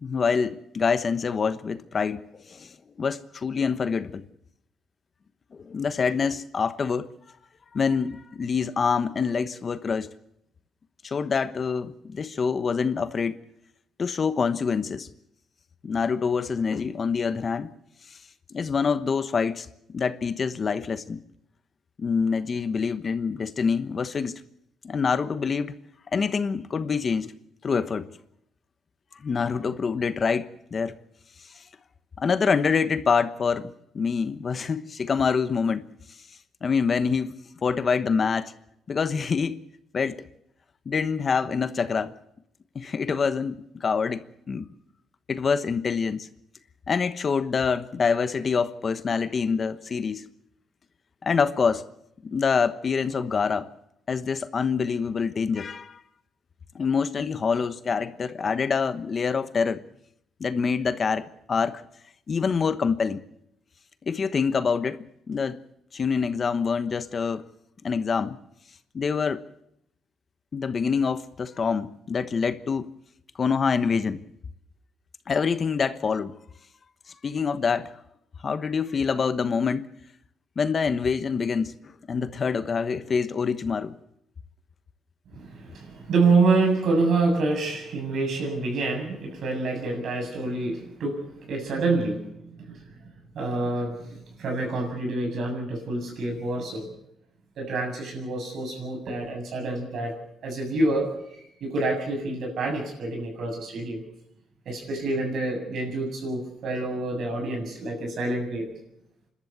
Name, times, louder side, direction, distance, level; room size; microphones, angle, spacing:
voice 1, 0.0-4.2 5.5-7.1 7.7-10.1 11.0-13.4 14.0-15.1 15.8-17.7 18.1-18.2 18.5-21.2 22.0-24.4 24.8-25.7 26.1-27.3 27.6-28.0 29.2-30.9 31.5-31.6 32.2-35.8 36.6-37.3 37.6-38.5 38.9-39.6 39.9-40.3 40.9-42.1 42.7-44.7 45.3-46.3 46.9-50.3 51.2-51.8 52.2-53.7 54.1-56.0 56.7-59.8 60.4-61.8 62.3-63.2 64.1-65.0 65.3-65.6 65.9-67.4 67.8-68.4 68.9-69.4 70.5-72.9 73.4-74.2 75.3-76.3 77.2-77.9 78.4-79.9 80.6-84.0, left 5 dB, 45° left, 1.1 m, -26 dB
voice 2, 85.3-92.2 92.6-92.8 93.3-96.9 97.6-104.0 104.7-108.7, right 3 dB, 65° right, 7.6 m, -27 dB
27.5 x 12.5 x 8.1 m
cardioid pair, 90°, 0 cm